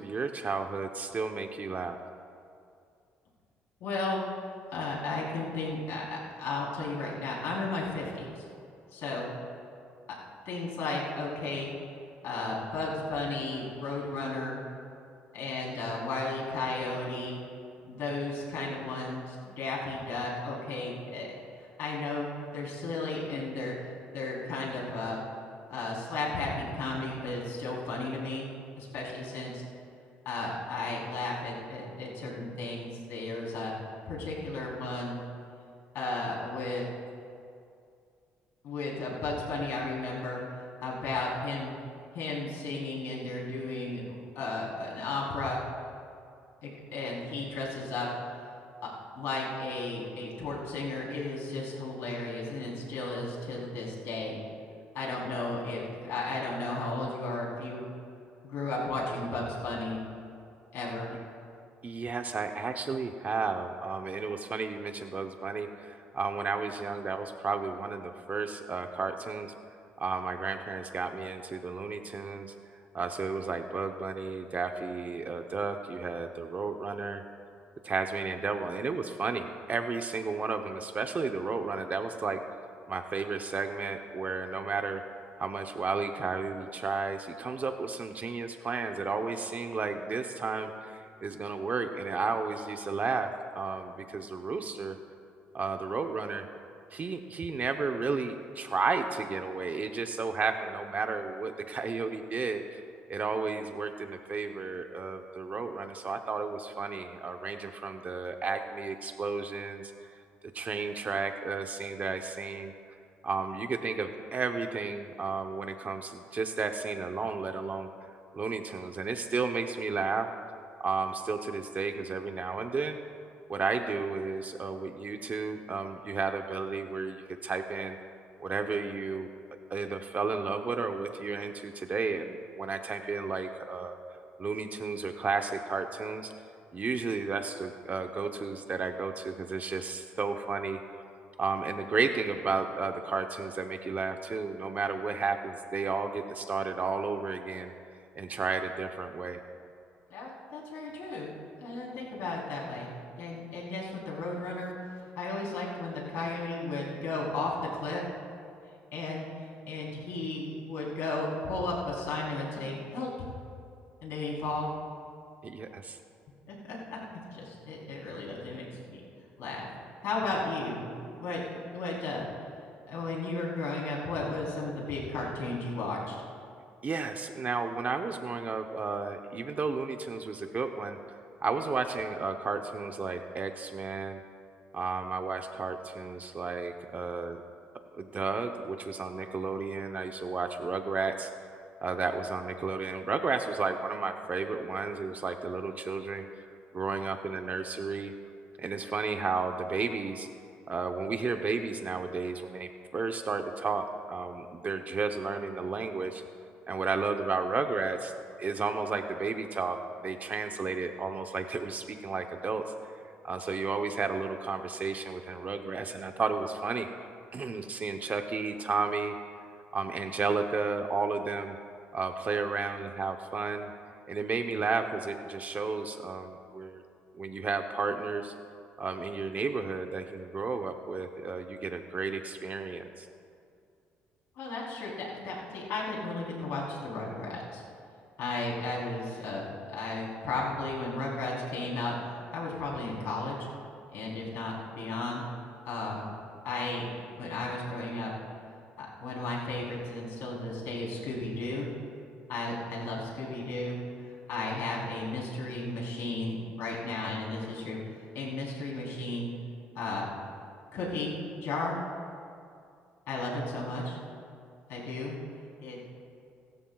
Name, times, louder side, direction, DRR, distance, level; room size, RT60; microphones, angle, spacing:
voice 1, 0.0-2.0 61.8-69.5 70.0-72.5 72.9-77.2 77.8-82.4 82.9-85.0 85.4-95.0 95.5-96.4 96.9-102.8 103.1-110.2 110.5-112.7 113.2-117.9 118.3-120.3 120.8-123.0 123.5-128.0 128.4-129.3 129.7-136.3 136.7-140.8 141.4-147.7 148.2-149.4 165.4-166.0 176.8-181.0 181.4-184.2 184.7-187.4 187.9-191.3 191.8-198.1 198.6-200.3 200.7-206.2 206.7-208.1 208.4-212.6 213.2-216.9 217.3-219.1 219.7-221.6 221.9-223.7 224.1-226.8 227.1-228.3 228.8-233.1, right 4 dB, 40° right, 6 dB, 0.9 m, -33 dB
voice 2, 3.8-4.2 4.7-8.5 8.9-9.3 10.1-10.2 10.5-11.7 12.2-14.6 15.3-17.4 17.9-22.3 22.5-25.2 25.7-28.5 28.8-29.6 30.3-33.7 34.1-35.2 35.9-36.8 38.6-40.4 40.8-41.7 42.1-45.6 46.6-48.1 48.5-48.6 48.8-54.4 54.9-57.8 58.4-60.0 60.7-61.1 150.1-151.3 151.6-154.7 155.2-158.0 158.9-163.1 164.0-164.7 166.5-167.0 167.3-169.0 169.4-169.7 170.0-170.9 171.2-171.4 171.7-172.3 172.9-176.2 234.4-237.6 238.2-243.4 243.9-245.2 245.7-246.0 246.4-246.9 247.2-248.1 248.8-251.7 252.3-253.8 254.1-259.3 259.8-260.1 260.7-261.8 263.1-264.0 264.7-265.2 265.6-265.9, left 2 dB, 80° left, -3 dB, 3.8 m, -34 dB
23.5 x 13.5 x 2.4 m, 2.4 s
cardioid pair, 90°, 4 cm